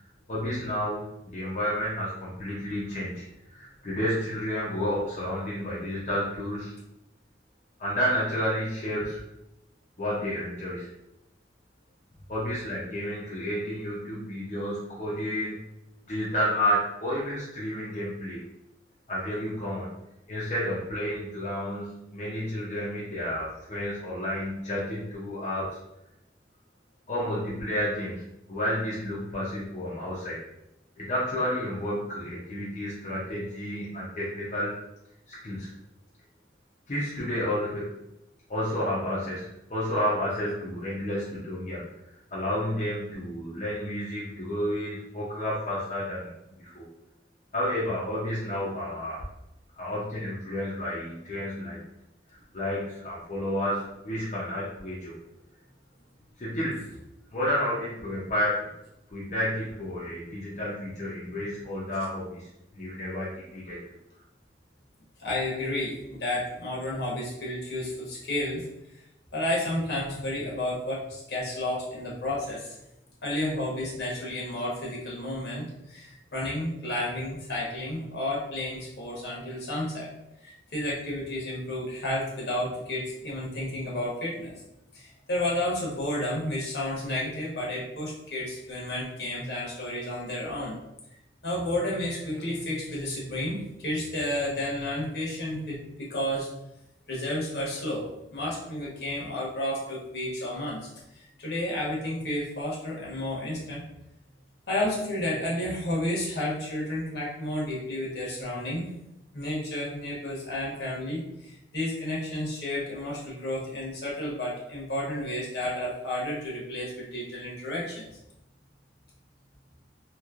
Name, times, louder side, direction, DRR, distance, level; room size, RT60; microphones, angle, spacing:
voice 1, 0.3-6.8 7.8-9.2 10.0-10.9 12.3-15.6 16.1-18.4 19.1-19.9 20.3-25.7 27.1-30.4 31.0-34.9 35.3-35.8 36.9-37.9 38.5-46.3 46.6-46.8 47.5-49.2 49.8-51.8 52.3-55.1 56.4-56.9 57.3-58.7 59.1-62.5 62.7-63.8, equal, 40° left, -7 dB, 0.6 m, -31 dB
voice 2, 65.2-68.6 69.3-72.8 73.2-80.1 80.4-84.5 84.9-90.8 91.4-96.5 97.1-98.1 98.3-100.8 101.1-103.8 104.7-108.9 109.3-118.0, left 1 dB, 65° left, -4 dB, 1.1 m, -31 dB
3.0 x 2.8 x 2.4 m, 0.87 s
head